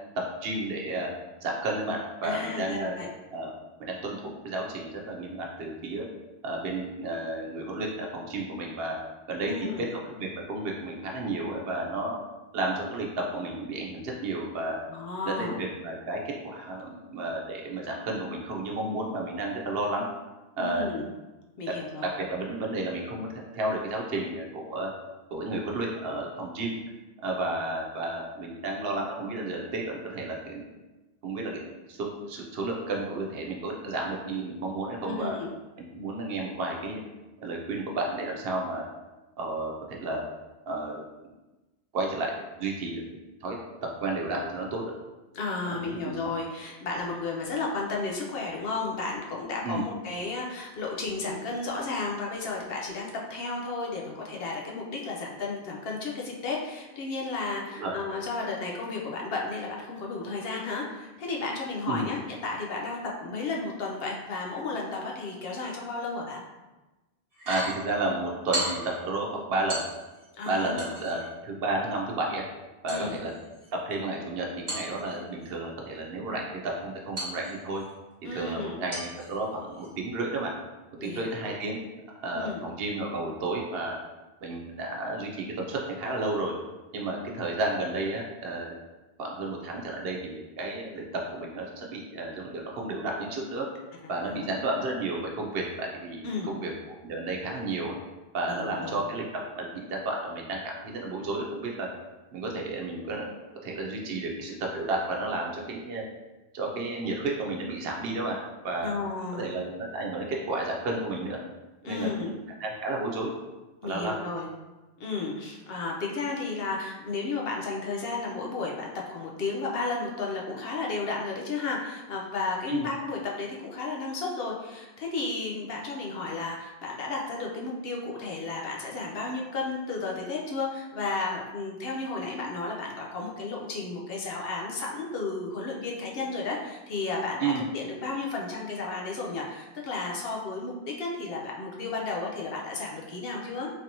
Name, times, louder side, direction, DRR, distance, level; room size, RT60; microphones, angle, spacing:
voice 1, 0.4-1.1 1.4-3.0 3.3-3.5 3.8-6.1 6.4-9.0 9.3-12.2 12.5-14.8 15.3-20.1 20.6-20.9 22.0-24.9 25.3-26.8 27.2-30.6 31.2-31.6 31.9-35.4 35.8-37.0 37.4-38.8 39.4-40.2 40.7-41.1 41.9-42.3 42.6-43.0 43.4-43.6 44.0-44.8 45.8-46.2 49.6-49.8 57.8-58.0 61.9-62.0 67.5-69.8 70.5-72.4 72.8-73.3 73.7-77.8 78.3-80.5 81.0-81.8 82.2-84.0 84.4-86.5 86.9-88.8 89.2-93.7 94.1-97.9 98.3-99.2 99.5-101.9 102.3-103.3 103.6-106.0 106.5-108.4 108.6-108.9 109.3-111.4 111.9-112.3 112.6-113.3 113.8-114.2 122.7-122.9 137.4-137.6, right 2 dB, 70° right, 0 dB, 0.8 m, -32 dB
voice 2, 2.2-3.1 9.5-9.9 14.9-15.6 20.6-21.0 21.6-22.1 35.0-35.5 45.3-66.4 70.3-70.9 72.9-73.2 78.2-78.8 81.0-81.3 82.3-82.6 94.1-94.5 96.2-96.5 98.5-99.0 108.8-109.5 111.8-112.3 113.8-114.5 115.0-143.7, left 3 dB, 70° left, -1 dB, 0.8 m, -33 dB
sound 1, 67.3-67.8 68.5-69.0 69.7-70.3 70.8-71.3 72.9-73.9 74.7-75.5 77.2-77.9 78.9-79.3 79.7-79.9, right 1 dB, 45° right, 1.4 m, -36 dB
3.2 x 2.8 x 2.6 m, 1.1 s
omnidirectional pair, 1.1 m